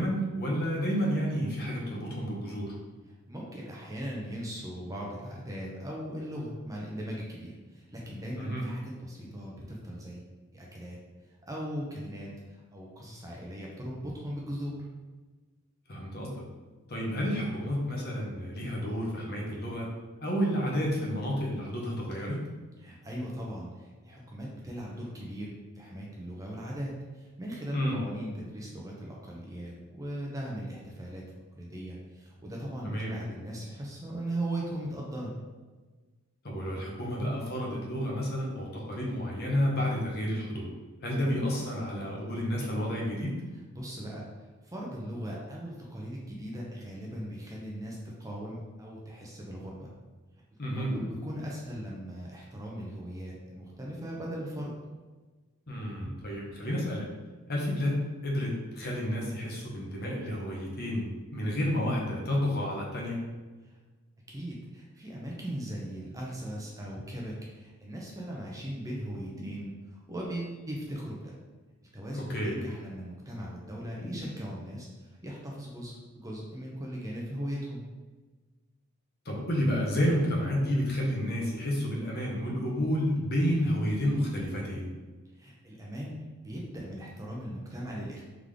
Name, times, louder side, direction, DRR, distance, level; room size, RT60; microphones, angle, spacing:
voice 1, 0.0-2.7 8.3-8.7 15.9-16.4 16.9-19.9 20.2-22.4 27.7-28.0 32.8-33.2 36.4-40.7 41.0-43.3 50.6-50.9 55.7-57.0 57.5-61.1 61.3-63.2 69.3-69.5 72.1-72.6 74.0-74.2 79.2-84.9, equal, 45° left, -3 dB, 0.9 m, -30 dB
voice 2, 3.3-10.3 10.5-11.0 11.3-14.9 22.8-31.2 31.5-35.3 43.7-44.3 44.6-49.9 50.8-54.7 63.6-63.8 64.3-71.3 71.8-77.8 85.3-88.2, right 1 dB, 15° right, -3 dB, 0.6 m, -39 dB
3.7 x 3.5 x 3.3 m, 1.3 s
head